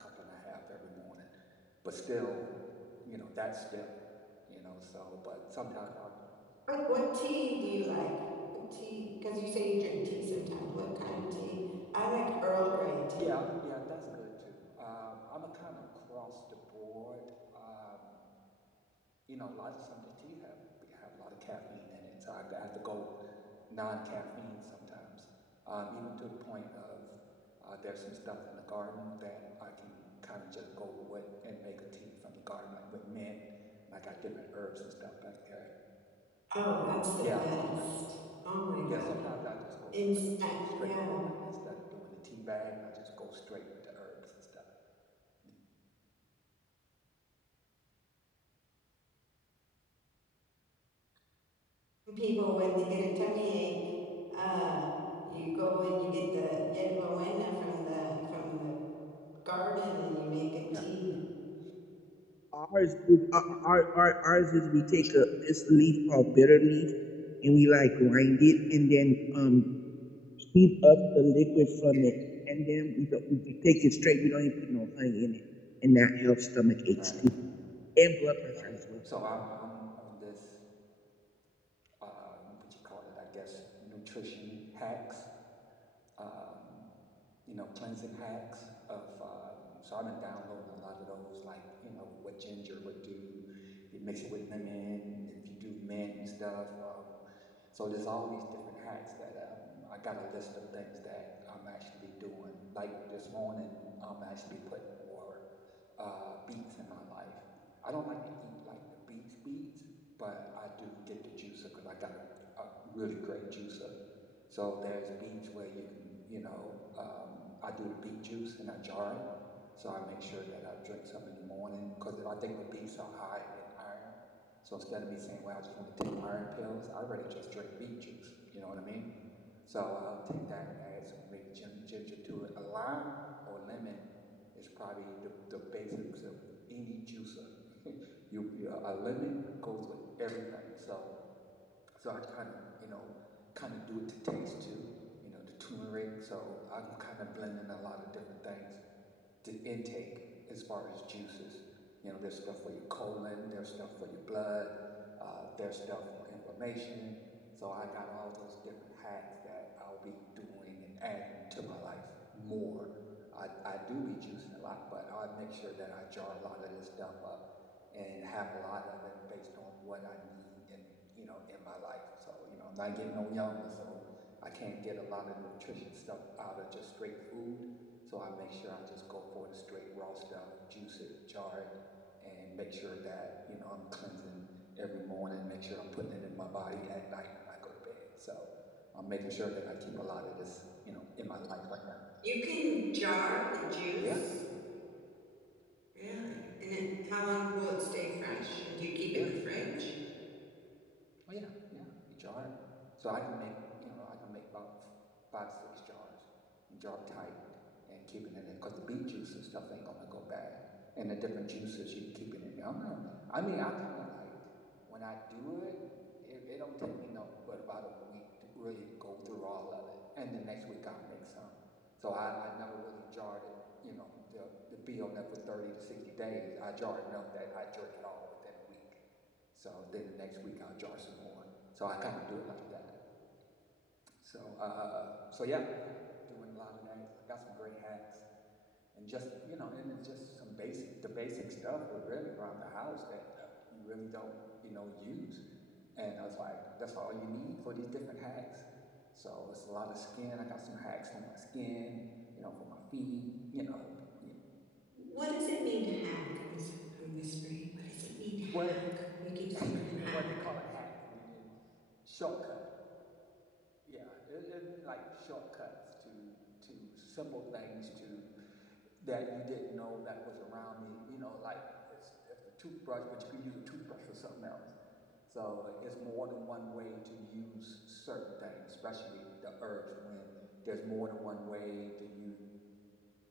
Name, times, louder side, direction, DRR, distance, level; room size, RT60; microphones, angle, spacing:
voice 1, 0.0-1.4 1.8-2.5 3.0-3.9 4.5-6.1 7.8-7.9 13.1-17.2 17.5-18.2 19.3-20.6 20.9-23.3 23.7-25.3 25.7-27.0 27.6-33.4 33.9-35.7 37.2-37.9 38.9-39.9 40.8-44.2 44.5-44.7 60.7-61.2 61.6-61.7 71.9-72.0 77.0-77.2 78.5-80.6 82.0-85.3 86.2-86.9 87.5-105.4 105.7-107.3 107.8-109.7 110.2-112.2 112.6-113.9 114.5-119.2 119.8-124.2 124.6-129.1 129.7-134.1 134.5-136.3 136.7-137.5 137.8-141.1 141.9-143.1 143.6-144.9 145.2-148.8 149.4-150.1 150.5-151.6 152.0-154.7 155.2-157.2 157.6-162.9 163.3-167.4 167.9-174.0 174.4-177.6 178.1-181.7 182.2-184.4 184.8-188.5 188.9-192.0 194.0-194.2 199.1-199.3 199.5-200.0 201.3-202.5 203.0-203.5 203.8-204.9 205.3-206.2 206.7-207.3 207.9-210.6 211.0-213.0 213.3-214.3 214.9-215.8 216.2-221.5 222.0-223.5 223.8-228.8 229.6-231.4 231.8-232.9 234.2-236.0 236.3-238.2 238.9-244.3 244.6-245.4 246.0-248.6 249.1-252.0 252.4-254.0 254.2-254.3 258.5-258.8 259.5-261.5 262.1-262.6 263.9-265.7 266.0-271.6 271.9-274.6 275.3-280.3 280.6-282.5, right 1 dB, 20° right, 0 dB, 2.3 m, -45 dB
voice 2, 6.7-8.1 8.7-11.6 11.9-13.2 36.5-37.6 38.1-38.2 38.4-39.1 39.9-41.2 52.1-53.7 54.3-54.9 55.3-58.8 59.4-61.1 192.2-194.0 195.9-199.9 254.9-258.6 259.2-259.7 260.0-260.3, equal, 60° right, -3 dB, 6.9 m, -35 dB
voice 3, 62.5-66.9 67.4-69.6 70.5-72.1 72.5-75.4 75.8-77.0 77.2-77.3 78.0-78.3, left 1 dB, 15° left, 13 dB, 0.5 m, -25 dB
27.5 x 10.5 x 9.4 m, 2.9 s
head